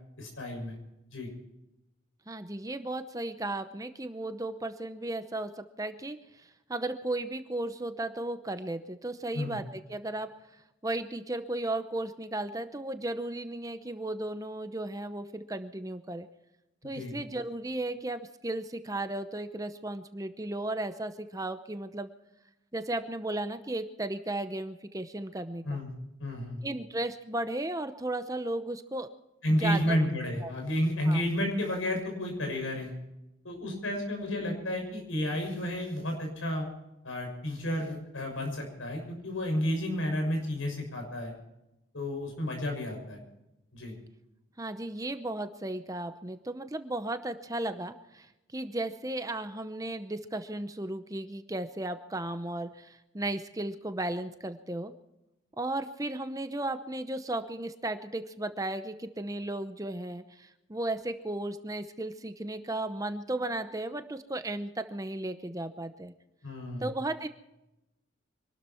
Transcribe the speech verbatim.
हाँ जी, ये बहुत सही कहा आपने कि वो दो परसेंट भी ऐसा हो सकता है कि अगर कोई भी कोर्स होता तो वो कर लेते। तो सही बात है कि अगर आप वही टीचर कोई और कोर्स निकालता है तो वो ज़रूरी नहीं है कि वो दोनों जो हैं वो फिर कंटिन्यू करें। तो इसलिए ज़रूरी है कि आप स्किल सिखा रहे हो तो एक रिस्पॉन्सिबिलिटी लो और ऐसा सिखाओ कि मतलब जैसे आपने बोला ना कि एक तरीका है गेमिफिकेशन करने का, कि इंटरेस्ट बढ़े और थोड़ा-सा लोग उसको ज़्यादा एंगेजमेंट बढ़े। सीखें। हाँ, गे हाँ, एंगेजमेंट के बगैर तो कोई करेगा नहीं। तो उस सेंस में मुझे लगता है कि एआई जो है एक बहुत अच्छा अ, टीचर अ, बन सकता है क्योंकि वो एंगेजिंग मैनर में चीज़ें सिखाता है, तो उसमें मज़ा भी आता है। जी। हाँ जी, ये बहुत सही कहा आपने। तो मतलब बहुत अच्छा लगा कि जैसे अ, हमने डिस्कशन शुरू की कि कैसे आप काम और नई स्किल्स को बैलेंस करते हो। और फिर हमने जो आपने जो शॉकिंग स्टैटिस्टिक्स बताया कि कितने लोग जो हैं वो ऐसे कोर्स नए स्किल सीखने का मन तो बनाते हैं बट उसको एंड तक नहीं लेके जा पाते हैं। तो हुँ। बहुत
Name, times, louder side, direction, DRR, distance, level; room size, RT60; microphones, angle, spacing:
voice 1, 0.2-0.8 1.1-1.3 9.3-9.6 16.9-17.1 25.6-25.9 26.2-26.6 29.4-32.9 33.4-36.7 37.0-41.3 41.9-43.2 43.7-43.9 66.4-66.9, left 1 dB, 85° left, 2 dB, 6.5 m, -31 dB
voice 2, 2.3-10.3 10.8-16.3 16.8-22.1 22.7-25.8 26.6-29.1 29.5-30.0 30.4-30.5 31.1-31.2 44.6-54.9 55.6-66.1 66.8-67.3, right 2 dB, 15° right, 9 dB, 0.8 m, -35 dB
25.5 x 12.5 x 4.5 m, 0.91 s
head